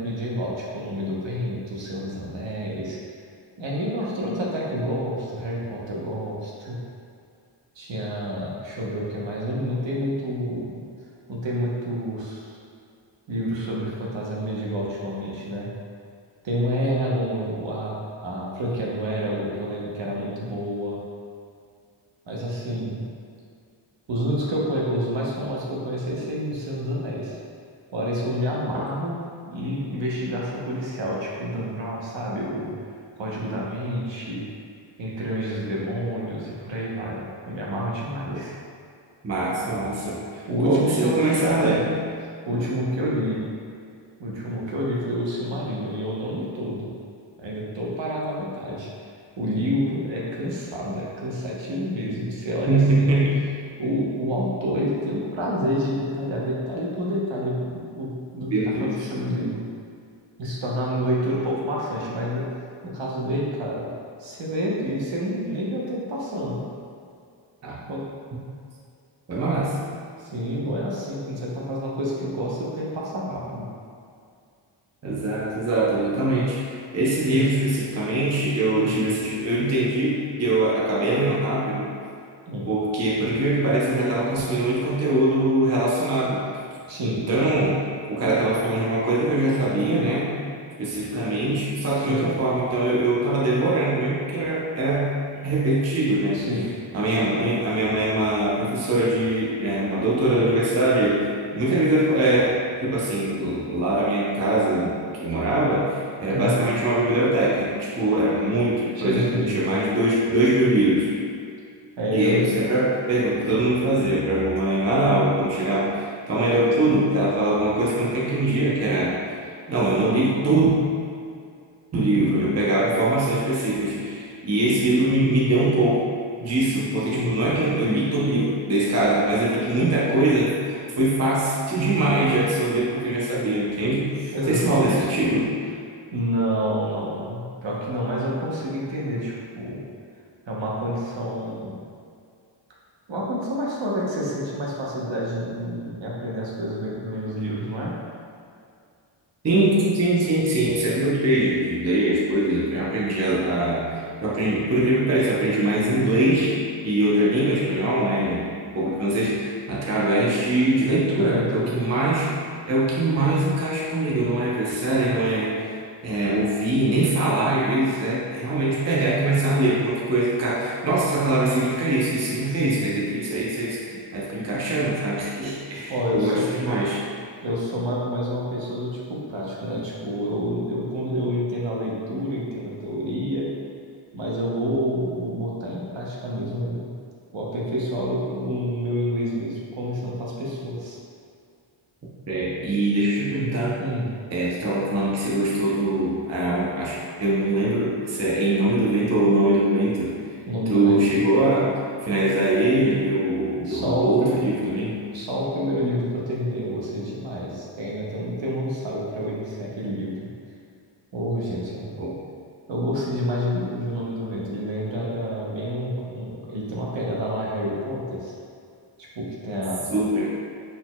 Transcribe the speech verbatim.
medieval, tipo O Nome do Vento, O Senhor dos Anéis. É, Game of Thrones até que eu gosto, Harry Potter eu gosto. Tinha. Deixa eu ver o que mais. Eu não tenho muito. Não tenho muitos livros sobre fantasia medieval ultimamente, né? Tem o Eragon, a, a franquia do Eragon, que eu lembro que era muito boa. Mas assim, os únicos que eu conheço, os mais famosos que eu conheci, é esse aí do Senhor dos Anéis. Fora isso, eu me amarro em investigação policial, tipo Dan Brown, sabe? O Código da Vinci, Entre Anjos e Demônios e por aí vai. Eu me amarro demais. Massa, massa. O Qual que último que você eu começar a ler? o último que eu li, o último que eu li foi o Silmarillion, e eu não li todo. Ainda estou parado na metade. O livro é cansado, é cansativo mesmo. Você olha assim, o, o autor ele tem o prazer de detalhar detalhe por detalhe o- o- do que está Meu Deus. acontecendo no livro. Isso torna a leitura um pouco maçante, mas no caso dele, cara, você lê e você nem vê o tempo passando. Ah, Quando- foi massa. Sim, não é assim. Quando você está fazendo uma coisa que gosta, o tempo passa rápido. Exato, exato, exatamente. Esse livro especificamente, eu tive esse, eu entendi, eu acabei lendo rápido, Hum. porque, por incrível que pareça, eu já estava consumindo muito conteúdo relacionado. Sim. Então, o cara estava falando de uma coisa que eu já sabia, né? Especificamente, só que de outra Sim. forma. Então, eu, eu tava devorando mesmo, porque era, era repetido, né? Sim. A minha mãe, a minha mãe é uma professora de, é, uma doutora da universidade. Muitas vezes, eu, é, tipo assim, lá na minha casa que eu morava, era Hum. basicamente uma biblioteca. Tipo, era muito, por exemplo, Sim. tinha mais de dois, dois mil livros. É, E aí eu eu. sempre pergunto, todo mundo fazia pra minha mãe lá na aula, quando chegava. Então, ela leu tudo, porque ela falava uma coisa que eu nunca entendia, que era, não, eu não li tudo do livro, eu pegava informações específicas. E esse livro me, me deu um pouco disso, porque, tipo, não é que eu li todo o livro desse cara, mas eu vi que muita coisa foi fácil demais de absorver porque eu já sabia, entende? Não sei se rola esse Exatamente. sentido. Não, não, não. Pior que não, mas eu consigo entender, tipo, é uma condição. Uma condição mais sua, né? Que você sente mais facilidade em, em aprender as coisas lendo menos livros, não é? Sim, sim, sim, sim. Sempre gostei de ler as coisas. Eu aprendi a, a- eu aprendi, por incrível que pareça, eu aprendi mais inglês e outra língua, espanhol, né? Um pouco de francês, através de, de leitura. É o que mais, é o que mais encaixa comigo. Não é ver série, não é, é ouvir, nem falar, às vezes, é realmente pegar e começar a ler qualquer coisa, ficar, nossa, essa palavra significa isso, isso significa isso, quer dizer, isso é isso, é isso. Aí fica encaixando, sabe? Ó, eu Eu gosto sou, demais. eu sou ma- mais uma pessoa do tipo prático, né? Tipo, eu, eu, quando eu entendo a leitura, eu entendo a teoria, mas eu vou botar em prática mesmo, vou aperfeiçoar o, o meu inglês mesmo, conversando com as pessoas. É, e deixa eu te perguntar, Hum, é, você estava falando que você gostou do. Ah, acho, eu não lembro se é Em Nome do Vento ou O Nome do Vento. O Nome do Tu Vento. chegou a finalizar ele e o, o Só o outro livro primeiro, também? só o primeiro livro que eu terminei, eu gostei demais. Ainda tem, tem um lançado pra eu iniciar aquele livro. Ô, gente, Pô, eu gostei demais de, de O Nome do Vento. Ele lembra bem um, um- Ele tem uma pegada lá em Harry Potter. Tipo, que tem a. super.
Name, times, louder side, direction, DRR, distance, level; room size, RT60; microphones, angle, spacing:
voice 1, 0.0-3.0 3.6-6.8 7.8-10.8 11.3-12.4 13.3-15.7 16.4-21.0 22.3-23.0 24.1-27.4 27.9-29.1 29.5-32.7 33.2-34.4 35.0-38.5 40.5-41.2 42.5-43.4 44.2-46.9 47.4-48.9 49.4-53.2 53.8-59.6 60.4-62.5 62.8-63.9 64.2-66.6 67.9-68.0 70.2-73.7 77.3-77.4 78.7-78.9 82.5-82.7 86.9-87.2 92.0-92.2 96.3-96.7 106.3-106.6 108.9-109.7 112.0-112.4 127.1-127.3 134.3-135.1 136.1-139.8 140.5-141.8 143.1-147.9 161.1-161.7 172.5-172.8 175.9-176.5 177.4-183.5 184.1-186.9 187.3-191.0 193.8-194.1 200.5-201.0 203.7-204.4 205.1-210.1 211.1-212.0 212.7-218.3 219.0-219.9, equal, 60° right, -4 dB, 0.9 m, -28 dB
voice 2, 39.2-42.0 52.7-53.4 58.5-59.0 67.6-67.8 69.3-69.9 75.0-81.9 82.7-86.5 87.0-87.8 88.1-90.3 90.8-95.2 95.4-96.5 96.9-111.2 112.1-119.4 119.7-120.7 121.9-126.1 126.4-135.5 149.4-156.6 156.8-162.3 162.7-165.7 166.0-177.1 192.3-193.8 194.3-200.3 200.7-205.0 212.0-212.2 219.9-220.4, right 1 dB, 30° right, -5 dB, 0.7 m, -22 dB
4.2 x 4.0 x 2.2 m, 2.3 s
cardioid pair, 80°, 50 cm